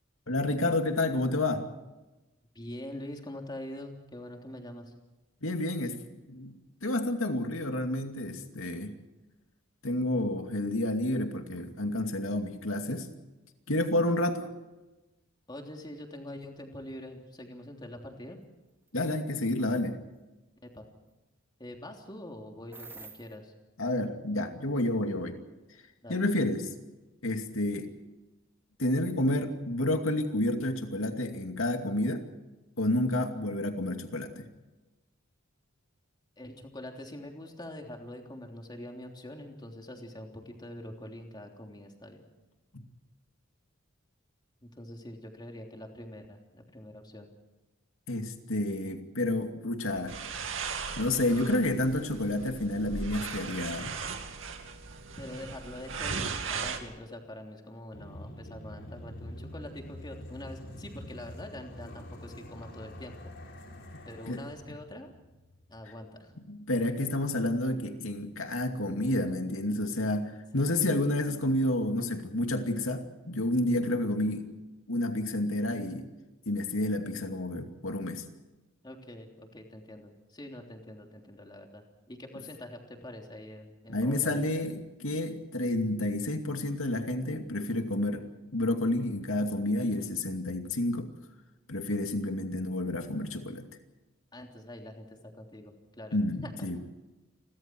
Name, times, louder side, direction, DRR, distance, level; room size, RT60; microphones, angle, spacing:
voice 1, 0.3-1.7 5.4-6.0 6.3-9.0 9.8-13.1 13.7-14.5 18.9-20.0 23.8-25.4 26.1-26.7 27.2-27.9 28.8-32.3 32.8-34.5 42.7-42.8 48.1-50.2 51.0-54.0 64.3-64.4 66.5-74.5 74.9-76.1 76.5-78.2 83.9-88.3 88.5-91.1 91.7-93.7 96.1-96.8, left 1 dB, 80° left, 5 dB, 2.5 m, -30 dB
voice 2, 2.5-4.9 15.5-18.4 20.6-20.9 21.6-23.5 26.0-26.3 36.4-42.2 44.6-47.3 55.2-63.3 64.1-65.1 65.7-66.4 70.5-70.7 73.7-73.8 78.8-84.6 94.3-96.7, left 1 dB, 20° left, 2 dB, 3.3 m, -44 dB
sound 1, 18.9-19.0 19.6-19.9 22.7-23.3, right 4 dB, 10° right, 2.8 m, -48 dB
sound 2, 49.9-56.8, right 5 dB, 65° right, 2.7 m, -37 dB
sound 3, 57.9-66.1, left 1 dB, 55° left, 5.3 m, -46 dB
29.5 x 23.5 x 4.7 m, 1.1 s
head